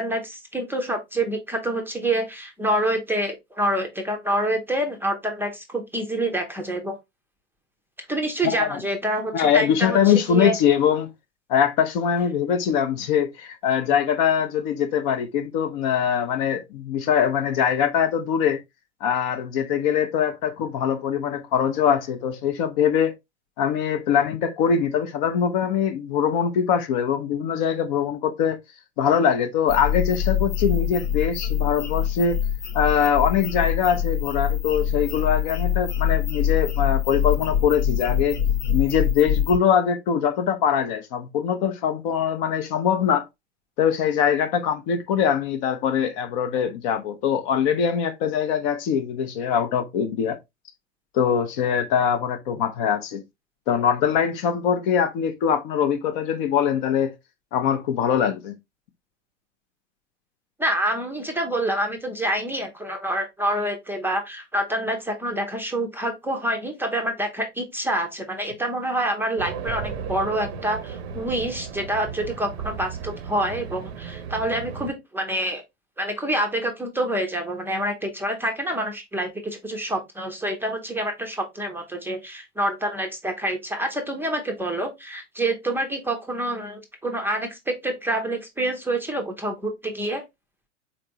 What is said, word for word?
Lives কিন্তু সবচেয়ে বিখ্যাত হচ্ছে গিয়ে নরওয়েতে নরওয়েতে কারণ নরওয়েতে নর্দার্ন লাইটস খুব ইজিলি দেখা যায় এবং তুমি নিশ্চয়ই জানো যে এটা হচ্ছে এই বিষয়টা আমি শুনেছি এবং একটা সময় আমি ভেবেছিলাম যে জায়গাটা যদি যেতে পারি কিন্তু মানে বিষয় মানে জায়গাটা এত দূরে আর যেতে গেলে তো একটা খুব ভালো পরিমাণে খরচও আছে, তো সেই সব ভেবে আমি প্ল্যানিংটা করিনি। তবে সাধারণভাবে আমি ভ্রমণ পিপাসু এবং বিভিন্ন জায়গায় ভ্রমণ করতে ভালো লাগে, তো আগে চেষ্টা করছি নিজের দেশ ভারতবর্ষে আহ অনেক জায়গা আছে ঘোরার, তো সেইগুলো আগে আমি একটা মানে নিজে পরিকল্পনা করেছি যে আগে নিজের দেশগুলো আগে একটু যতটা পারা যায়, সম্পূর্ণ তো মানে সম্ভব না, তো সেই জায়গাটা কমপ্লিট করে আমি তারপরে অ্যাব্রডে যাব। তো অলরেডি আমি একটা জায়গা গেছি বিদেশে, আউট অফ ইন্ডিয়া, তো সেটা আমার একটু মাথায় আছে। তো নর্দার্ন লাইট সম্পর্কে আপনি একটু আপনার অভিজ্ঞতা যদি বলেন তাহলে আমার খুব ভালো লাগবে। না, আমি যেটা বললাম আমি তো যাইনি এখনো নরওয়েতে বা নর্দার্ন লাইটস এখনো দেখার সৌভাগ্য হয়নি, তবে আমার দেখার ইচ্ছা আছে। মানে এটা মনে হয় আমার লাইফের অনেক বড় একটা উইশ, যেটা যদি কখনো বাস্তব হয় এবং তাহলে আমি খুবই মানে মানে খুবই আবেগাপ্লুত হয়ে যাব। মানে আমার একটা ইচ্ছা, মানে থাকে না মানুষ লাইফে কিছু কিছু স্বপ্ন, তো এটা হচ্ছে কি আমার একটা স্বপ্নের মতো যে নর্দার্ন লাইটস দেখার ইচ্ছা। আচ্ছা, তুমি আমাকে বলো যে তোমার কি কখনো কোনো আনএক্সপেক্টেড ট্রাভেল এক্সপিরিয়েন্স হয়েছিল কোথাও ঘুরতে গিয়ে?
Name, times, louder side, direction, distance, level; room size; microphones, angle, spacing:
voice 1, 0.0-7.0 8.1-10.5 60.6-75.6 76.0-90.2, right 1 dB, 5° right, 0.6 m, -27 dB
voice 2, 8.4-8.8 9.3-11.1 11.5-18.6 19.0-23.1 23.6-28.6 29.0-32.4 32.7-38.4 38.7-43.3 43.8-50.4 51.1-53.2 53.7-57.1 57.5-58.5, left 8 dB, 40° left, 0.6 m, -22 dB
sound 1, 29.7-39.6, left 9 dB, 70° left, 1.0 m, -24 dB
Race car auto racing, 69.4-74.9, right 7 dB, 60° right, 0.7 m, -35 dB
4.0 x 3.3 x 2.7 m
figure-of-eight pair, 85°, 36 cm